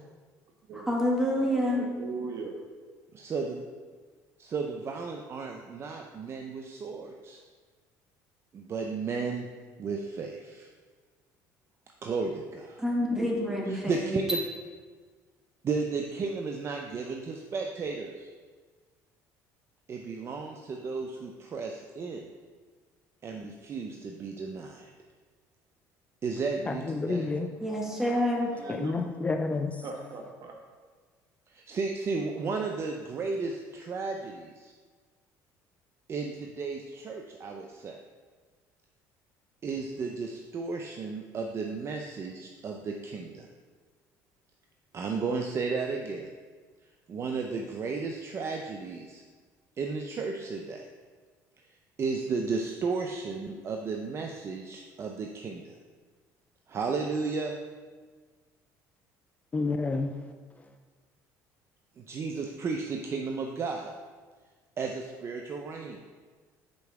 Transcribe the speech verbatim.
Hallelujah. So the, so the violent are not men with swords, but men with faith. Glory to God. Unwavering faith. The kingdom, the, the kingdom is not given to spectators. It belongs to those who press in and refuse to be denied. Is that you? Yes, sir. Yes. See, see, one of the greatest tragedies in today's church, I would say, is the distortion of the message of the kingdom. I'm going to say that again. One of the greatest tragedies in the church today is the distortion of the message of the kingdom. Hallelujah. Amen. Jesus preached the kingdom of God as a spiritual reign.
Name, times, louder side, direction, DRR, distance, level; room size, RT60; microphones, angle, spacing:
voice 1, 0.7-1.8 12.8-14.1 27.6-28.5, left 1 dB, 5° right, -2 dB, 1.8 m, -27 dB
voice 2, 1.3-2.5 28.5-29.1 29.8-30.5, right 4 dB, 60° right, 2 dB, 1.2 m, -39 dB
voice 3, 3.1-3.6 4.4-7.4 8.5-9.5 9.8-10.7 12.0-12.8 13.7-14.2 15.6-18.3 19.9-22.3 23.2-24.9 26.2-27.3 31.5-34.7 36.1-38.0 39.6-43.5 44.9-46.3 47.1-49.2 49.8-50.8 52.0-55.8 56.7-57.5 62.0-63.9 64.8-66.0, right 4 dB, 40° right, 2 dB, 0.5 m, -34 dB
voice 4, 26.7-27.5 28.7-29.7 59.5-60.1, left 3 dB, 20° left, 6 dB, 0.3 m, -29 dB
5.3 x 4.5 x 5.9 m, 1.5 s
supercardioid pair, 100°, 7 cm